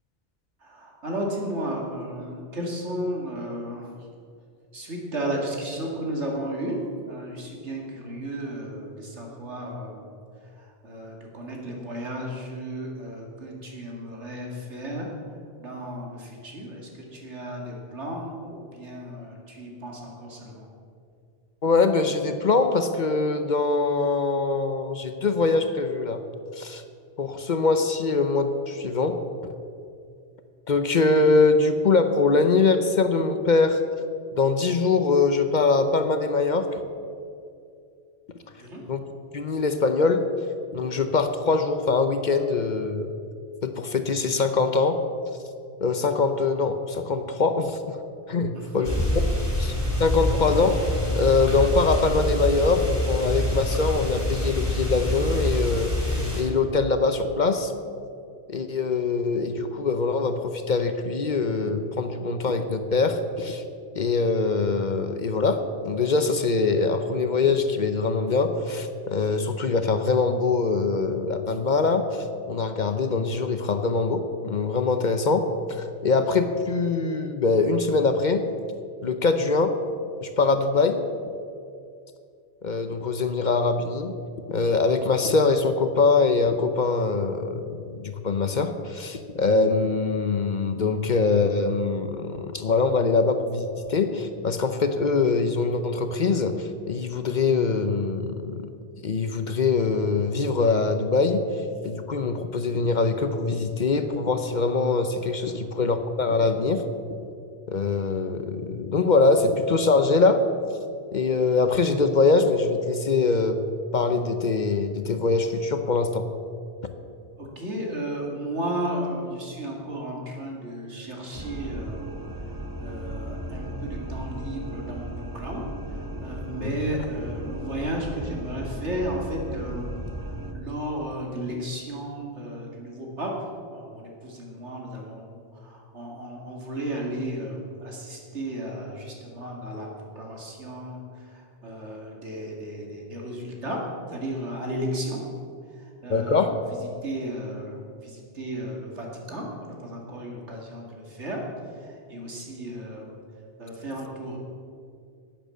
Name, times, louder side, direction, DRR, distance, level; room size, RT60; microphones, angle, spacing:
voice 1, 0.6-3.9 4.7-6.8 7.1-10.1 10.6-15.1 15.6-20.7 38.6-38.8 48.5-48.9 117.4-122.2 122.5-129.9 130.2-139.9 140.2-143.8 144.1-145.2 145.8-146.5 147.0-151.4 151.8-153.1 153.6-154.4, right 1 dB, 90° right, -1 dB, 2.5 m, -34 dB
voice 2, 21.6-26.2 26.5-26.8 27.2-29.2 30.7-33.8 34.3-36.8 38.9-39.0 39.3-40.3 40.7-43.1 43.6-45.0 45.8-48.0 48.3-49.0 49.6-49.7 50.0-50.8 51.1-57.7 58.5-63.6 63.9-78.4 79.0-79.8 80.2-81.0 82.6-84.2 84.5-98.7 99.0-101.4 101.8-106.8 107.7-110.4 111.1-113.6 113.9-116.3 126.6-126.8 146.1-146.5, left 4 dB, 45° left, 8 dB, 0.8 m, -23 dB
sound 1, 48.8-56.4, left 1 dB, 15° left, 3.1 m, -26 dB
sound 2, 121.3-130.5, right 1 dB, 20° right, 1.0 m, -36 dB
10.5 x 9.0 x 7.6 m, 2.4 s
omnidirectional pair, 1.1 m